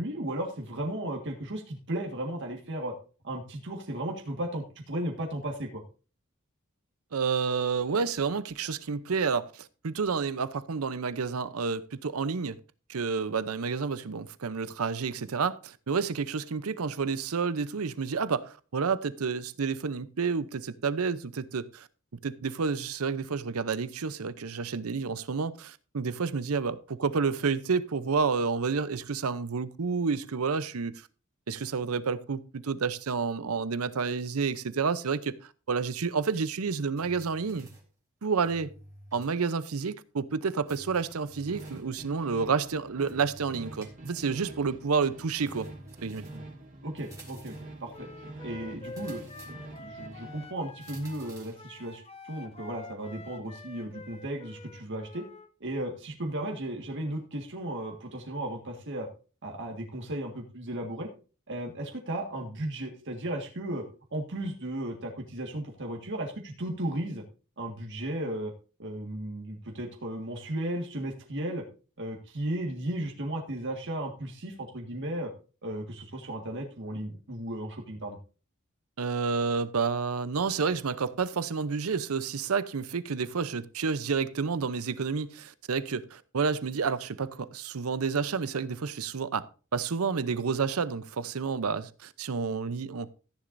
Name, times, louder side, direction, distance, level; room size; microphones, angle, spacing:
voice 1, 0.0-3.0 3.2-5.8 46.3-46.4 46.8-47.5 47.8-48.1 48.4-55.3 55.6-59.1 59.4-61.1 61.5-63.9 64.1-67.2 67.6-68.5 68.8-71.6 72.0-75.3 75.6-78.2, right 1 dB, 55° right, 1.7 m, -35 dB
voice 2, 7.1-12.6 12.9-21.9 22.2-31.0 31.5-37.7 38.2-38.7 39.1-45.7 46.0-46.2 79.0-89.5 89.7-93.1, right 5 dB, 85° right, 0.7 m, -30 dB
sound 1, 37.0-38.0 38.4-39.4 39.6-39.7 40.7-42.0 43.1-44.3 45.4-46.5 47.0-47.8 48.8-49.9 50.8-51.7, right 1 dB, 15° right, 2.9 m, -51 dB
sound 2, 41.0-50.5, right 2 dB, 40° right, 2.0 m, -46 dB
Wind instrument woodwind instrument, 47.9-55.5, left 2 dB, 30° left, 1.1 m, -47 dB
14.5 x 9.9 x 2.6 m
head